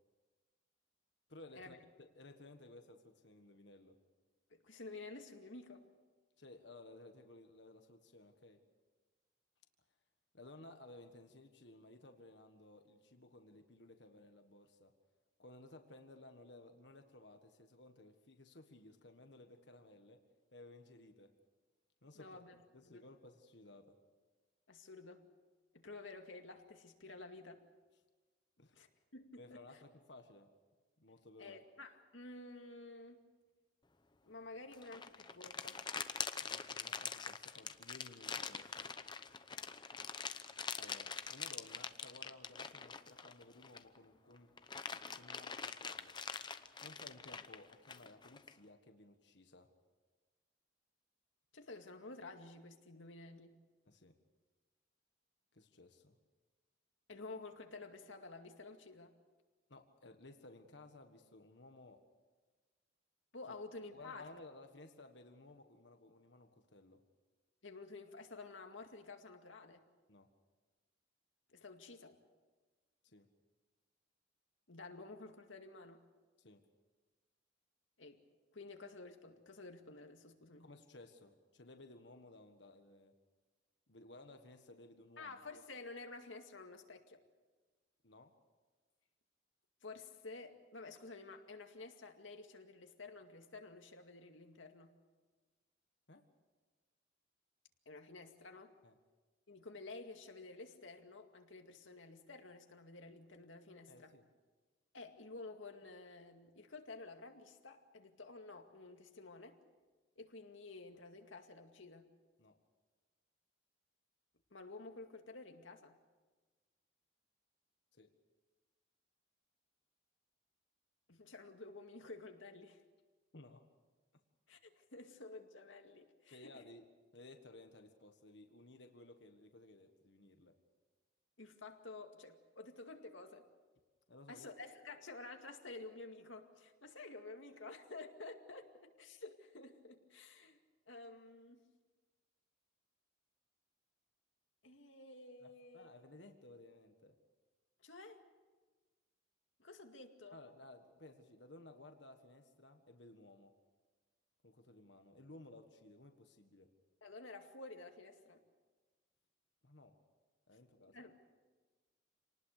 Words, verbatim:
Però letteralmente, Era... letteralmente questa è la soluzione di indovinello. Questo indovinello è sul mio amico. Cioè, allora, la, la soluzione, ok? La donna aveva intenzione di uccidere il marito avvelenando il cibo con delle pillole che aveva nella borsa. Quando è andata a prenderla non le, aveva, non le ha trovate e si è reso conto che, fi, che suo figlio, scambiandole per caramelle, le aveva ingerite. Non so, no, per questo di colpa si è suicidata. Assurdo. È proprio vero che l'arte si ispira alla vita. Vuoi fare un'altra più facile? Molto veloce. Eh, ma, mm, ma magari una anche più corta. Una donna sta guardando dalla finestra quando vede un uomo con, con, con una... non fa in tempo a chiamare la polizia che viene uccisa. Certo che sono proprio tragici questi indovinelli. Eh sì. Che è successo? E l'uomo col coltello pressato l'ha vista e l'ha uccisa? No, eh, lei stava in casa, ha visto un uomo... Boh, ha avuto un infarto. Dalla finestra vede un uomo con in mano, con in mano un coltello. È, voluto un inf- è stata una morte di causa naturale? No. È stata uccisa? Sì. Dall'uomo col coltello in mano? Sì. E quindi a cosa devo, rispond- cosa devo rispondere adesso, scusami? Come è successo? Cioè lei vede un uomo da un... Da, eh, guardando la finestra lei vede un uomo... Ah, forse non era una finestra, non uno specchio. No? Forse... Vabbè, scusami, ma è una finestra, lei riesce a vedere l'esterno, anche l'esterno non riuscirà a vedere l'interno. Eh? È una finestra, no? Eh. Quindi come lei riesce a vedere l'esterno, anche le persone all'esterno riescono a vedere all'interno della finestra. Eh, sì. E l'uomo con eh, il coltello l'avrà vista e ha detto, oh no, un testimone, e quindi è entrato in casa e l'ha uccisa. No. Ma l'uomo col coltello era in casa? Sì. C'erano due uomini coi coltelli? No. Sono gemelli. Cioè, no, devi, l'hai detto la risposta, devi unire quello che, le cose che hai detto, devi unirle. Il fatto, cioè, ho detto tante cose. Eh, so adesso, adesso c'è un'altra storia di un mio amico. Ma sai che è un mio amico? um, e... Ah, ve l'hai detto praticamente. Cioè? Cosa ho detto? Allora, pensaci, la donna guarda la finestra e vede un uomo con un coltello in mano e l'uomo la uccide, com'è possibile? La donna era fuori dalla finestra? Ma no, era dentro casa.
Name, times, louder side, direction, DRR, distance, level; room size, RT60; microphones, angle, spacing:
voice 1, 1.3-4.0 6.4-8.6 10.3-14.9 15.4-20.2 20.5-21.3 22.0-24.0 28.6-28.8 29.4-30.5 31.0-31.6 36.4-38.9 40.8-44.5 45.1-46.2 46.8-49.7 53.8-54.1 55.5-56.2 59.7-62.0 63.5-63.6 63.9-67.0 70.1-70.3 73.0-73.3 76.4-76.6 80.6-83.1 83.9-85.4 88.0-88.3 96.1-96.3 98.8-99.0 103.9-104.2 112.4-112.6 117.9-118.1 123.3-123.7 126.3-126.8 127.1-130.5 134.1-134.5 145.4-147.2 150.3-153.5 154.4-156.7 159.6-160.0 160.5-161.0, left 2 dB, 65° left, 6 dB, 1.6 m, -58 dB
voice 2, 4.5-5.9 22.1-22.6 22.8-23.0 24.7-25.3 25.7-27.6 28.7-29.8 31.4-33.2 34.2-35.8 51.5-53.6 57.1-59.2 63.3-64.3 67.6-69.8 71.5-72.2 74.7-76.1 78.0-78.2 78.5-80.7 85.2-87.2 89.8-95.0 97.9-98.7 99.5-104.1 104.9-109.6 110.2-112.1 114.5-116.0 121.1-122.8 124.5-126.6 131.4-133.5 134.3-140.6 140.9-141.6 144.6-145.9 147.8-148.2 149.6-150.4 157.0-158.4 160.9-161.2, left 3 dB, 90° left, 4 dB, 2.2 m, -52 dB
sound 1, 34.7-44.0 44.4-48.5, left 5 dB, 25° left, 0.8 m, -44 dB
27.5 x 19.5 x 6.7 m, 1.3 s
head